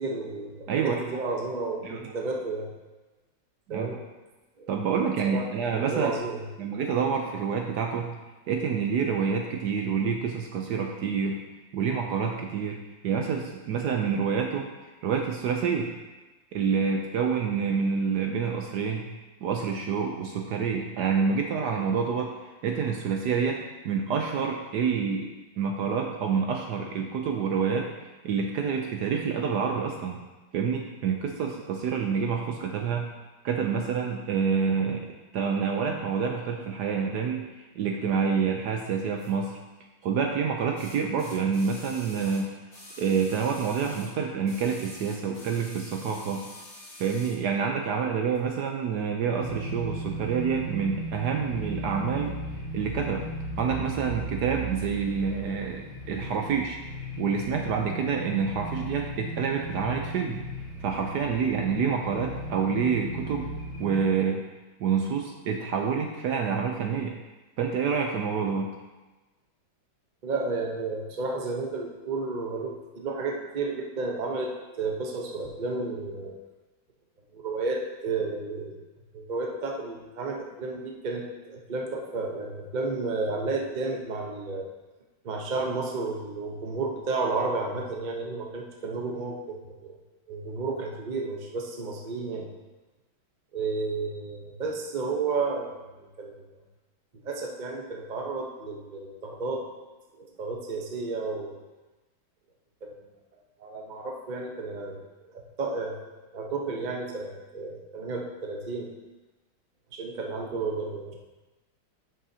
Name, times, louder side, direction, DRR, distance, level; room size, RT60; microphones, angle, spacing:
voice 1, 0.0-2.7 3.7-4.0 4.6-4.7 5.2-5.4 5.7-6.4 70.2-76.3 77.3-77.8 78.0-78.8 79.1-84.7 85.2-90.0 90.3-92.5 93.5-95.8 96.2-96.4 97.2-99.6 100.1-101.6 102.8-102.9 103.6-104.9 105.3-106.0 106.3-108.9 109.9-111.1, right 3 dB, 40° right, 0 dB, 0.7 m, -32 dB
voice 2, 0.7-1.2 1.8-2.1 3.7-3.9 4.7-6.1 6.6-8.1 8.5-11.4 11.7-14.7 15.0-15.9 16.5-19.1 19.4-22.3 22.6-25.3 25.6-27.9 28.2-30.2 30.5-33.1 33.4-37.4 37.8-39.6 40.0-42.5 43.0-46.5 47.0-52.4 52.7-53.2 53.6-56.8 57.2-60.4 60.8-63.5 63.8-64.4 64.8-67.2 67.6-68.7, right 6 dB, 70° right, 2 dB, 1.1 m, -27 dB
sound 1, 39.2-39.3 40.8-44.1 44.4-47.4 48.3-48.4, left 1 dB, 35° left, 1.8 m, -47 dB
sound 2, 49.3-64.0, right 1 dB, 75° left, 2.4 m, -36 dB
11.0 x 6.3 x 2.8 m, 1.2 s
omnidirectional pair, 2.1 m